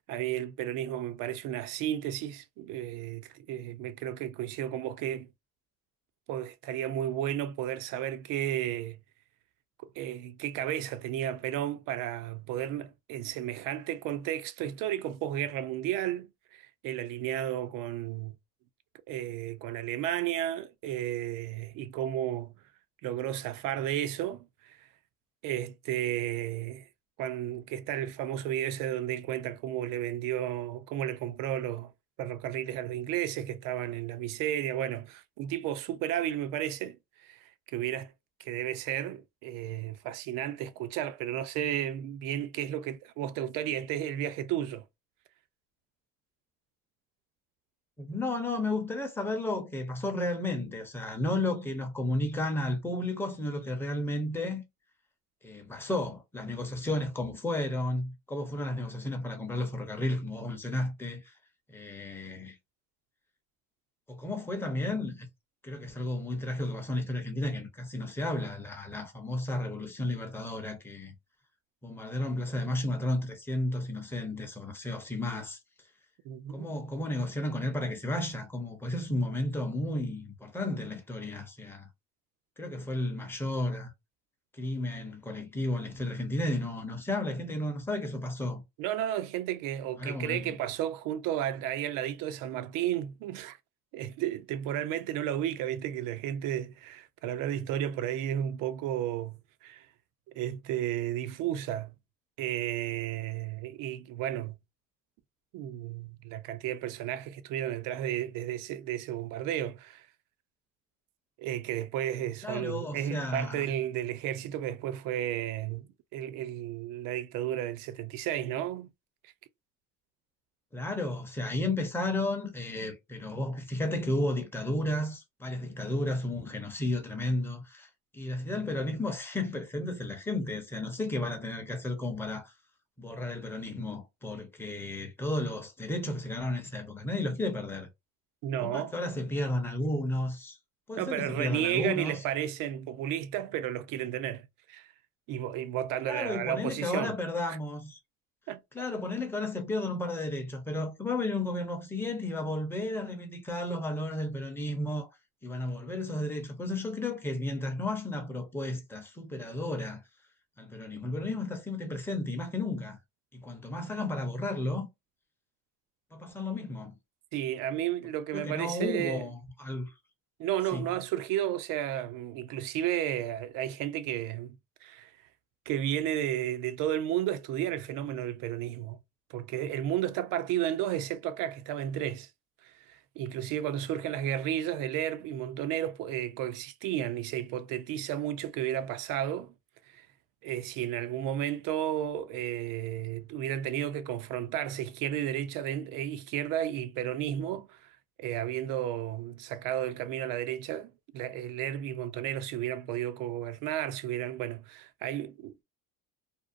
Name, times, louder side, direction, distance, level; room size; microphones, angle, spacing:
voice 1, 0.1-5.3 6.3-9.0 10.0-18.4 19.1-22.5 23.0-24.9 25.4-26.8 27.2-31.9 32.2-37.0 37.2-38.1 38.4-44.8 76.2-76.7 88.8-93.6 93.9-99.9 100.3-101.9 102.4-104.6 105.5-110.1 111.4-115.9 116.1-118.9 138.4-138.9 141.0-144.9 145.3-147.1 147.5-147.6 148.5-148.6 167.3-169.2 170.4-175.1 175.7-179.0 179.3-182.3 182.6-189.5 189.9-190.1 190.4-205.6, right 12 dB, 65° right, 0.5 m, -33 dB
voice 2, 48.0-54.6 55.4-61.3 61.7-62.6 64.1-65.3 65.6-71.1 71.8-75.6 76.5-81.9 82.6-83.9 84.5-88.6 90.0-90.6 112.4-113.6 120.7-132.5 133.0-137.9 138.6-140.6 140.9-142.2 146.1-148.0 148.7-155.1 155.4-160.0 160.6-163.0 163.3-164.9 166.1-166.9 168.3-169.9 170.7-170.9, left 1 dB, 5° left, 0.6 m, -33 dB
2.6 x 2.1 x 2.4 m
cardioid pair, 110°, 36 cm